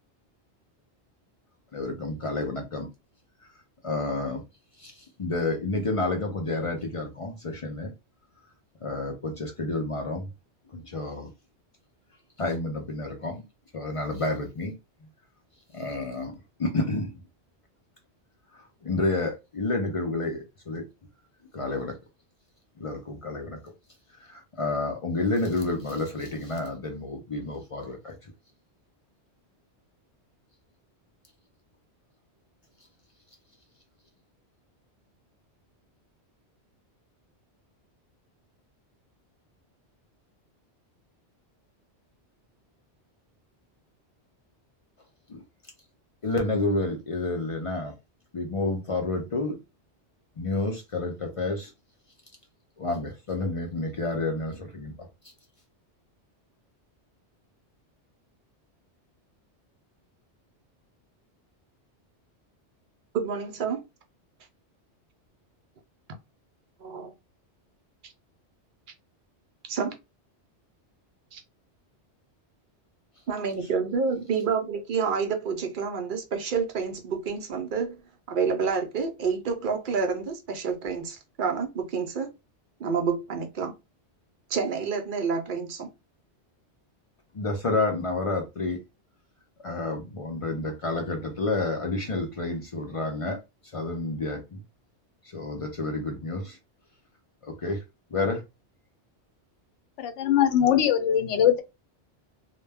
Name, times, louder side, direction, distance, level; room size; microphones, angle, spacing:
voice 1, 1.7-2.9 3.8-4.4 4.8-7.9 8.8-10.3 10.7-11.3 12.4-13.4 13.7-14.7 15.7-16.3 16.6-17.1 18.5-20.4 20.7-20.8 21.5-22.0 22.8-23.6 24.2-28.3 45.3-45.4 46.2-47.9 48.3-49.6 50.4-51.7 52.8-54.9 87.3-88.8 89.6-93.4 93.7-94.6 95.2-96.6 97.4-97.8 98.1-98.4, left 2 dB, 50° left, 0.4 m, -30 dB
voice 2, 63.1-63.8 66.8-67.1 68.0-68.1 69.7-69.9 73.3-78.0 78.3-82.3 82.8-83.7 84.5-85.9, right 5 dB, 60° right, 0.6 m, -28 dB
voice 3, 100.0-101.6, left 10 dB, 85° left, 0.9 m, -21 dB
2.1 x 2.1 x 3.3 m
omnidirectional pair, 1.2 m